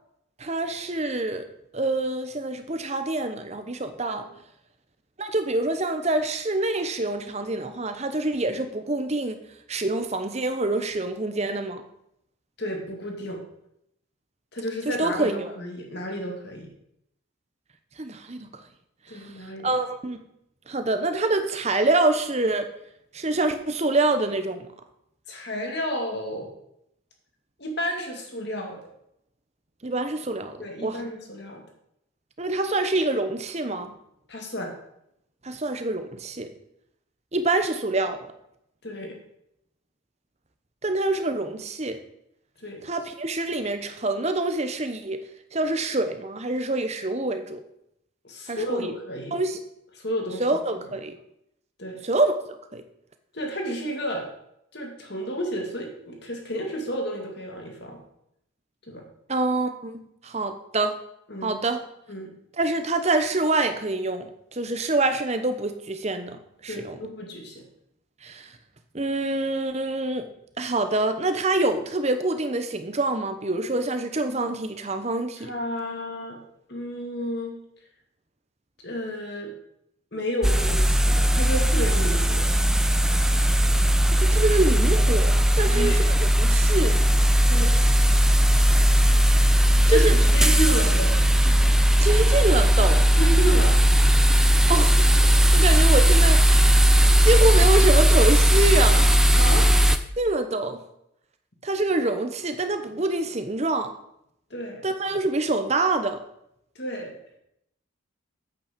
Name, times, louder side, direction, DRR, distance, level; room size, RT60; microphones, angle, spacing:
voice 1, 0.4-1.4 1.7-4.3 5.2-9.4 9.7-11.8 14.9-15.5 18.0-18.5 19.1-19.3 19.6-20.2 20.7-22.7 23.1-24.7 29.8-31.0 32.4-33.9 35.4-36.5 37.3-38.3 40.8-42.0 42.8-45.2 45.5-47.6 48.5-48.9 49.3-49.6 50.4-51.2 52.0-52.4 52.7-52.8 59.3-61.0 61.4-61.8 62.6-67.0 68.2-68.5 68.9-70.3 70.6-75.5 84.2-87.0 89.9-90.1 92.0-93.1 94.7-95.1 95.5-96.8 97.2-99.2 100.2-100.8 101.6-103.9 104.8-106.2, right 2 dB, 30° right, 8 dB, 0.9 m, -26 dB
voice 2, 12.6-13.4 14.5-16.7 19.1-19.7 25.3-26.5 27.6-28.8 30.6-31.6 34.3-34.7 38.8-39.2 42.6-42.8 48.2-49.3 50.0-50.4 51.8-52.0 53.3-54.3 54.7-58.0 58.9-59.0 61.3-61.6 62.1-62.3 66.7-67.6 75.4-76.4 76.7-77.5 78.8-79.5 80.1-82.5 85.6-86.0 87.5-87.7 89.9-91.1 93.2-93.8 95.5-95.7 99.4-99.7 104.5-104.9 106.8-107.2, equal, 50° left, 2 dB, 2.3 m, -31 dB
sound 1, 80.4-100.0, equal, 5° right, 0.4 m, -18 dB
8.8 x 8.4 x 5.2 m, 0.76 s
head